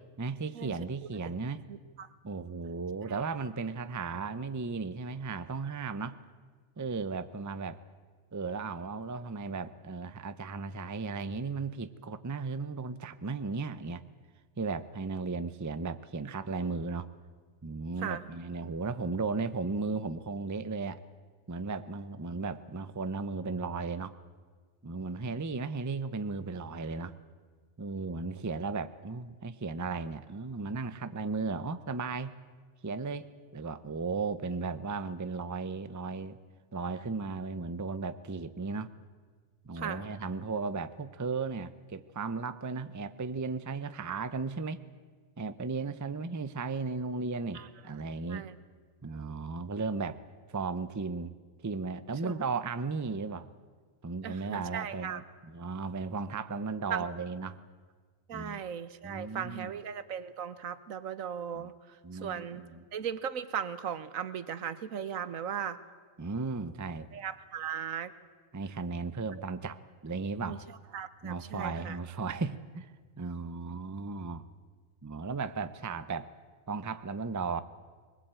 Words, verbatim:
ไหมที่เขียนที่เขียนใช่ไหมโอ้โหแต่ว่ามันเป็นคาถาไม่ดีนี่ใช่ไหมหาต้องห้ามเนาะเออแบบประมาณแบบเออแล้วเอาเราเราทำไมแบบเอออาจารย์มาใช้อะไรอย่างเงี้ยนี่มันผิดกฎนะคือต้องโดนจับนะอย่างเงี้ยอย่างเงี้ยที่แบบให้นักเรียนเขียนแบบเขียนคัดลายมือเนาะอืมแบบค่ะเนี่ยโหถ้าผมโดนเนี่ยผมมือผมคงเละเลยอะเหมือนแบบบางเหมือนแบบบางคนนะมือเป็นรอยเลยเนาะเหมือนแฮร์รี่ไหมแฮร์รี่ก็เป็นมือเป็นรอยเลยเนาะ เออเหมือนเขียนแล้วแบบอืมให้เขียนอะไรเนี่ยเออมานั่งคัดลายมือเหรอโอ้สบายเขียนเลยแล้วก็โอ้เป็นแบบว่ามันเป็นรอยรอยรอยขึ้นมาเลยเหมือนโดนแบบกรีดนี้เนาะโอ้ให้ค่ะทำโทษว่าแบบพวกเธอเนี่ยเก็บความลับไว้นะแอบไปเรียนใช้คาถากันใช่ไหมแอบไปเรียนแล้วฉันไม่ให้ใช้ในโรงเรียนนี่อะไรอย่างนี้ใช่อ๋อก็เริ่มแบบฟอร์มทีมทีมแล้วแล้วบุนดออาร์มี่หรือเปล่าผมจำไม่ได้ใช่แล้วเป็นค่ะอ๋อเป็นกองทัพแล้วมันดอฝั่งอะไรอย่างนี้เนาะ ใช่ใช่อืฝั่งแฮร์รี่ก็มจะเป็นกองทัพดัมเบิลดอร์อืส่วนมจริงๆก็มีฝั่งของอัมบริดอะค่ะที่พยายามแบบว่าอืมใช่พยายามหาให้คะแนนเพิ่มตามจับอะไรอย่างนี้เปล่าไม่ใช่ตามจับใช่มาฟอยค่ะมาฟอยอ๋ออ๋อแล้วแบบแบบฉากแบบกองทัพดัมเบิลดอร์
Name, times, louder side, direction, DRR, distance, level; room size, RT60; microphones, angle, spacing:
voice 1, 0.2-1.6 2.2-6.2 6.8-7.8 8.3-14.0 14.6-17.1 17.6-21.0 21.5-24.1 24.8-27.2 27.8-32.3 32.8-33.3 33.5-36.4 36.7-38.9 39.7-44.8 45.4-48.5 49.0-50.2 50.5-51.3 51.6-53.5 54.0-57.6 58.3-58.6 59.0-59.7 61.5-61.7 62.0-62.8 66.2-67.1 68.5-70.6 71.2-72.9 73.2-74.5 75.0-76.3 76.7-77.6, right 4 dB, 20° right, 12 dB, 0.5 m, -35 dB
voice 2, 1.7-2.1 18.0-18.2 39.7-40.0 47.5-47.7 48.3-48.5 52.2-52.3 54.2-55.2 56.9-57.0 58.3-61.7 62.2-62.6 62.9-65.8 67.1-68.1 70.4-70.6 70.9-72.0, right 8 dB, 80° right, 14 dB, 1.4 m, -37 dB
22.5 x 20.0 x 9.0 m, 1.5 s
omnidirectional pair, 1.4 m